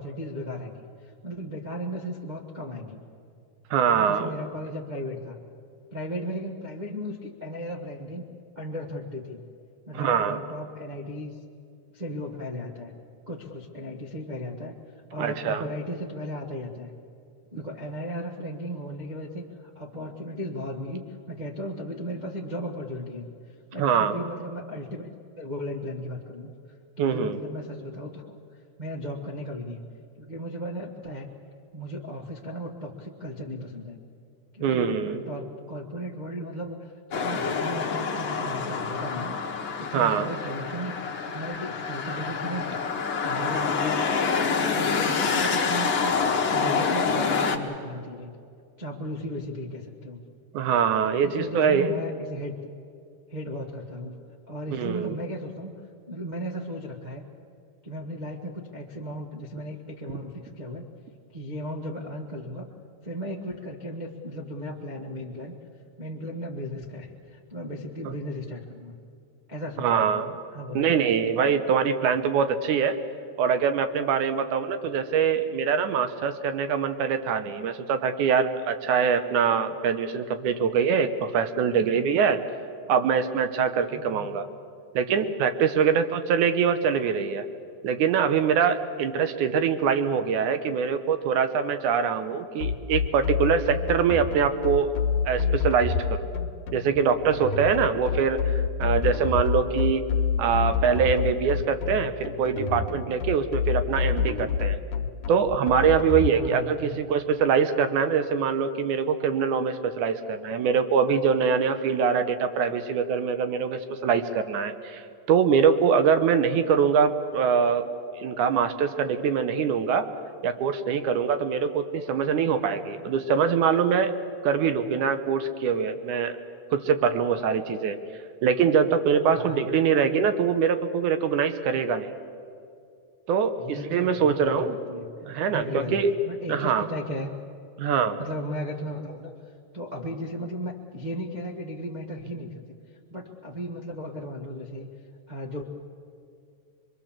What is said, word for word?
Universities बेकार आएंगी, मतलब बेकार इन द सेंस बहुत कम आएंगी। हाँ मेरा कॉलेज जब प्राइवेट था, प्राइवेट में लेकिन प्राइवेट में उसकी एनआईआरएफ रैंकिंग अंडर थर्टी थी, मतलब टॉप एनआईटीज से भी वो पहले आता है, कुछ कुछ एनआईटी से ही पहले आता है और अच्छा आईआईटी से तो पहले आता ही आता है। देखो एनआईआरएफ रैंकिंग होने की वजह से अपॉर्चुनिटीज बहुत मिली, मैं कहता हूँ तभी तो मेरे पास एक जॉब अपॉर्चुनिटी है। बट हाँ फिर भी मतलब मैं अल्टीमेट गोल एंड प्लान की बात करूँ तो हम्म हम्म मतलब मैं सच बताऊँ तो मेरा जॉब करने का भी नहीं है, क्योंकि मुझे पता पता है मुझे ऑफिस का ना वो टॉक्सिक कल्चर नहीं पसंद है। क्योंकि हम्म कॉर्पोरेट वर्ल्ड मतलब इतना ज़्यादा टॉक्सिक होता है ना, इतना हाँ ज़्यादा टेंशन हमारी रिस्पॉन्सिबिलिटी में हमारे ऊपर इतनी नेगेटिव इम्पैक्ट बनती है, चापलूसी बेसिकली कह सकते हो। हाँ ये तो चीज तो है ही। इसलिए मैं इसे हेट हेट बहुत करता हूँ। और इसलिए मतलब हम्म मैं क्या सोचता हूँ, मतलब मैंने ऐसा सोच रखा है कि मैं अपनी लाइफ में कुछ एक्स अमाउंट, जैसे मैंने एक, एक अमाउंट फिक्स किया हुआ है कि ये अमाउंट जब मैं अर्न कर लूंगा फिर मैं इक्विट करके अपने मतलब जो मेरा प्लान है, मेन प्लान मेन प्लान मेरा बिजनेस का है, तो मैं बेसिकली बिजनेस स्टार्ट करूंगा, ऐसा सोचा है। हाँ हाँ बोलो। नहीं नहीं भाई, तुम्हारी प्लान तो बहुत अच्छी है। और अगर मैं अपने बारे में बताऊँ ना, तो जैसे मेरा ना मास्टर्स करने का मन पहले था नहीं। मैं सोचा था कि यार अच्छा है, अपना ग्रेजुएशन कंप्लीट हो गई है, एक प्रोफेशनल डिग्री भी है, अब मैं इसमें अच्छा करके ठीक है। कमाऊंगा। लेकिन प्रैक्टिस वगैरह तो चलेगी और चल भी रही है। लेकिन ना अभी मेरा इंटरेस्ट इधर इंक्लाइन हो गया है कि मेरे को थोड़ा सा, मैं चाह रहा हूँ कि एक पर्टिकुलर सेक्टर में अपने आप को स्पेशलाइज्ड करूँ। जैसे कि डॉक्टर्स होते हैं ना, वो फिर अ, जैसे मान लो कि अ, पहले एमबीबीएस करते हैं, फिर कोई डिपार्टमेंट लेके उसमें फिर अपना एमडी करते हैं। तो हमारे यहाँ भी वही है कि अगर किसी को स्पेशलाइज करना है ना, जैसे मान लो कि मेरे को क्रिमिनल लॉ में स्पेशलाइज करना है, मेरे को अभी जो नया नया फील्ड आ रहा है डेटा प्राइवेसी वगैरह में, अगर मेरे को स्पेशलाइज करना है, तो मेरे को, अगर मैं नहीं करूंगा अ, इनका मास्टर्स का डिग्री मैं नहीं लूंगा या कोर्स नहीं करूंगा, तो मेरे को उतनी समझ नहीं हो पाएगी। और जो समझ मान लो मैं कर भी लूँ बिना कोर्स किए हुए, मैं खुद से पढ़ लूँ वो सारी चीजें, लेकिन जब तक मेरे पास वो हाँ डिग्री नहीं रहेगी ना, तो वो मेरे को कोई रिकॉग्नाइज करेगा नहीं। तो ये इसलिए मैं चीज़ सोच रहा बात तो है, हूँ, है ना, मैं भी क्योंकि, एग्री। बट एक चीज़ हाँ पता है क्या है, हाँ मतलब मैं अगर तुम्हें बताऊँ ना, तो अभी जैसे मतलब मैं ये नहीं कह रहा कि डिग्री मैटर ही नहीं करती, बट अभी मतलब अगर मान लो जैसे अ, जो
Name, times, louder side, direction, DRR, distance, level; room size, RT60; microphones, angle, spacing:
voice 1, 0.0-3.0 3.9-5.4 5.9-9.4 9.9-11.4 11.9-12.9 13.3-14.8 15.1-16.9 17.5-23.3 23.7-25.1 25.4-26.5 27.0-28.4 28.8-29.8 30.2-31.3 31.7-34.0 34.5-39.4 39.8-41.0 41.3-42.8 43.2-44.1 44.5-46.2 46.4-48.3 48.8-50.2 51.2-52.5 53.3-55.7 56.1-57.3 57.8-60.9 61.3-62.8 63.0-65.5 66.0-68.9 69.5-70.2 70.5-70.9 83.9-84.3 106.3-107.0 129.3-129.7 133.6-135.1 135.5-137.3 138.2-142.6 143.1-144.9 145.3-145.6, equal, 45° right, -3 dB, 0.5 m, -36 dB
voice 2, 3.7-4.4 9.9-10.4 15.2-15.6 23.8-24.2 27.0-27.4 34.6-35.2 39.9-40.3 50.5-51.9 54.7-55.2 68.1-68.2 69.8-70.4 70.7-73.0 73.4-82.4 82.9-84.5 85.0-87.4 87.8-94.9 95.3-96.3 96.7-100.1 100.4-104.8 105.3-117.9 118.2-120.1 120.4-124.1 124.4-126.4 126.7-128.0 128.4-132.1 133.3-134.8 135.3-136.1 136.5-136.9 137.8-138.2, right 6 dB, 75° right, 10 dB, 2.3 m, -24 dB
sound 1, 37.1-47.6, left 5 dB, 50° left, 1.7 m, -27 dB
sound 2, 92.6-106.3, left 6 dB, 85° left, 2.5 m, -27 dB
25.5 x 23.0 x 7.4 m, 2.3 s
omnidirectional pair, 3.7 m